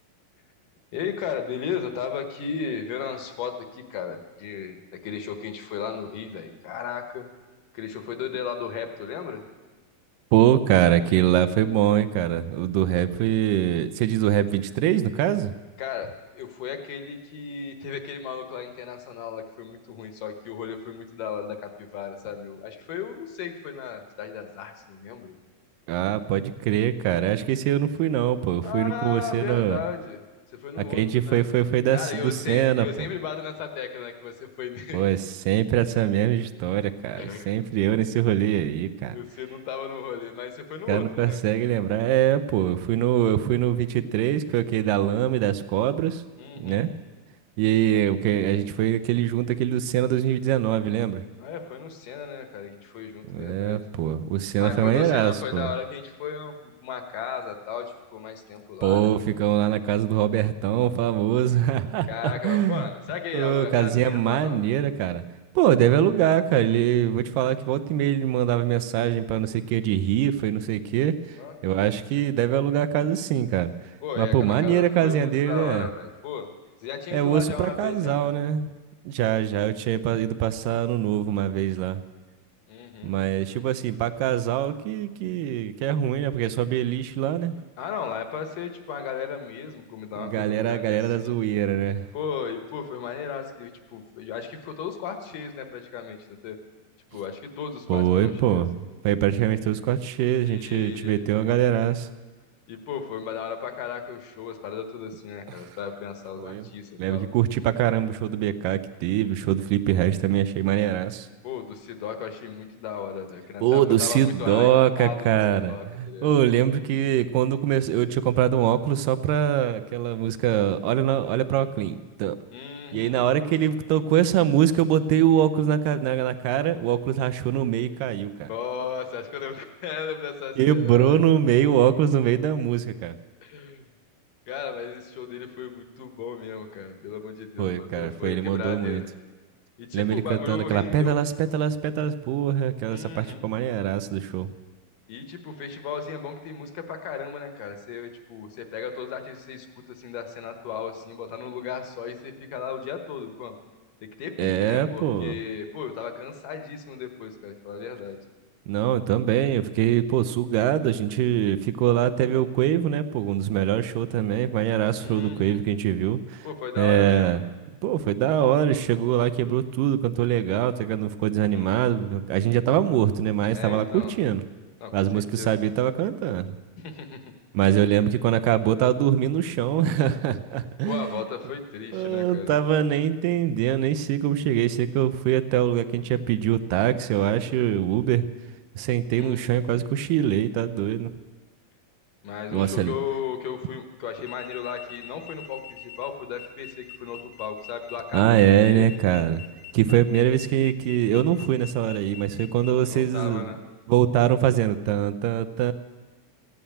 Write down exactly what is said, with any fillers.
E aí, cara, beleza? Eu tava aqui vendo umas fotos aqui, cara, de, daquele show que a gente foi lá no Rio, velho. Caraca, aquele show foi doido lá do rap, tu lembra? Pô, cara, aquele lá foi bom, hein, cara. O do rap foi. Você diz o rap vinte e três, no caso? Cara, eu fui aquele que teve aquele maluco lá internacional lá que foi muito ruim, só que o rolê foi muito da hora da Capivara, sabe? Eu acho que foi, eu não sei, que foi na Cidade das Artes, não lembro. Ah, pode crer, cara. Acho que esse eu não fui, não, pô. Eu fui no- com Ah, você no. verdade. Você foi no A que a gente outro, foi, né? foi, foi da, Cara, do eu sempre, Senna, eu pô. sempre bato nessa tecla, né, que você foi Pô, é mesmo. sempre essa mesma história, cara. Sempre eu nesse rolê aí, cara. Você não tava no rolê, mas você foi no O cara não outro, né? consegue lembrar. É, pô, eu fui no, eu fui no vinte e três, que foi aquele da Lama e das Cobras, Uhum. né? E o que a gente foi aquele junto, aquele do Senna dois mil e dezenove, lembra? É, foi no Senna, né, cara? A gente foi junto É, mesmo. pô, o Senna Mas foi foi no Senna, maneiraço, foi da pô. hora que a gente foi numa uma casa e tal, tipo, ficou mais tempo lá, né? Pô, ficamos lá na casa do Robertão, famoso. Caraca, mas, mano, será que ele Pô, aluga casa casinha mesmo lá? maneira, cara. Pô, deve alugar, cara. Ele, vou te falar que volta e meia ele mandava mensagem pra não sei o que de rifa e não sei o que. Ó, Eu acho que deve alugar a casa sim, cara. pô, Mas, é pô, aquela casa maneira a foi casinha muito dele, da hora, né? velho. Pô, você já tinha É ido lá osso já pra uma vez, né? casal, né? Já, já, eu tinha pa- ido passar ano novo uma vez lá. Uhum. Mas, tipo assim, pra casal que, que, que é ruim, né? Porque é só beliche lá, né? Ah, não, lá é pra ser, tipo, a galera mesmo, comida uma Galera, a comida galera da assim. zoeira, né? Pô, e, pô, foi maneiraço que, tipo, eu acho que ficou todos os quartos cheios, né, praticamente, né? Tipo, acho que todos os quartos Foi, ficaram pô. cheios. Foi praticamente todos os quartos cheios. A gente te meteu uma E, galeraça. e, pô, foi uma da hora pra caraca o show, as paradas tudo assim, né, cara? Pra pensar os artistas e Lembro que tal. curti pra caramba o show do B K que teve, o show do Felipe Ret também achei maneiraço. Pô, do Sidoca eu achei muito da hora, velho. Que nessa Pô, época eu do tava muito Sidoca, hypado pro cara. Sidoca, tá Ô, ligado? eu lembro que quando comecei, eu tinha comprado um óculos só pra aquela música Olha, na, Olha pra Oclean. Então, e aí na Uhum. hora que ele tocou essa música, eu botei o óculos na, ca- na, na cara, o óculos rachou no meio e caiu, cara. Nossa, acho que eu lembro, eu lembro dessa cena, Quebrou velho. no meio o óculos no meio da música, cara. Cara, mas esse show dele foi muito bom mesmo, cara. Pelo amor de Deus, Foi, mano. Não cara, foi, foi ele mandou quebradeira. muito. E Lembro tipo, o ele cantando bagulho aquela rendeu. pétalas, pétalas, pétalas, porra, aquela essa parte ficou Uhum. maneiraça do show. E tipo, o festivalzinho é bom que tem música pra caramba, né, cara? Você, tipo, você pega todos os artistas que você escuta assim da cena atual, assim, botar num lugar só e você fica lá o dia todo, pô. Tem que ter pique, né? É, pô. Porque, pô, eu tava cansadíssimo depois, cara, pra falar a verdade. Não, eu também, eu fiquei, pô, sugado, a gente ficou lá até ver o Quavo, né, pô, um dos melhores shows também, maneiraço o show do Quavo que a Uhum. gente viu. Pô, foi da hora mesmo. É, pô, foi da hora, chegou lá, quebrou tudo, cantou legal, tá ligado? Não ficou desanimado. A gente já tava morto, né, mas tava É, lá então. curtindo. Não, com As músicas que certeza. sabia, tava cantando. Mas eu lembro que quando acabou, eu tava dormindo no chão. Pô, a volta foi triste, né, Eu cara? tava nem entendendo, nem sei como cheguei. Sei que eu fui até o lugar que a gente ia pedir o táxi, eu acho, o Uber. Sentei no chão e quase cochilei, tá doido. Mas um show Nossa, que ali. eu, que eu fui, que eu achei maneiro lá, que não foi no palco principal, foi do F P C, que foi no outro palco, sabe? Do Ah, Academy. é, né, cara? Que foi a primeira vez que, que eu não fui nessa hora aí, mas foi quando Não vocês tava, né? voltaram fazendo tan, tan, tan.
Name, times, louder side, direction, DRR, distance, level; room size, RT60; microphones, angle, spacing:
voice 1, 0.9-7.3 7.7-9.4 15.8-25.3 28.6-30.2 30.5-31.4 31.9-35.1 37.1-37.5 39.1-41.4 46.4-46.9 51.4-53.8 54.6-59.1 62.1-64.6 71.4-71.6 74.0-76.5 76.8-78.3 82.7-83.2 87.8-91.4 92.1-96.2 96.4-96.6 97.1-98.6 100.5-101.4 102.7-107.3 111.4-114.7 115.0-116.4 122.5-123.3 128.5-131.2 133.4-133.9 134.5-139.1 139.8-141.1 142.9-143.5 145.1-153.6 154.2-158.2 165.0-165.6 166.4-167.4 171.5-171.9 173.5-174.2 174.8-175.6 176.8-177.2 177.6-177.7 180.9-182.5 189.2-189.6 192.2-198.4 198.7-198.9 202.8-203.6, left 7 dB, 65° left, 6 dB, 2.5 m, -35 dB
voice 2, 10.3-15.5 25.9-29.8 30.9-32.9 34.9-35.2 35.5-39.2 40.9-46.2 46.6-46.9 47.6-51.2 53.3-55.7 58.8-62.9 63.3-65.2 65.6-71.2 71.6-73.7 74.2-75.9 77.1-78.7 79.1-82.0 83.0-87.6 90.2-92.1 97.9-98.7 99.0-102.1 106.4-106.7 107.0-111.3 113.6-122.4 122.9-128.5 130.6-133.2 137.6-139.0 139.9-144.5 154.4-155.3 158.7-166.5 166.8-167.4 167.8-174.4 174.9-176.5 177.5-181.2 181.9-188.3 188.8-191.1 192.5-192.9 198.1-199.4 199.7-203.5 203.9-205.7, right 11 dB, 80° right, 12 dB, 2.1 m, -23 dB
sound 1, 194.2-202.7, left 13 dB, 85° left, 2.8 m, -44 dB
15.5 x 9.1 x 8.6 m, 1.3 s
omnidirectional pair, 4.3 m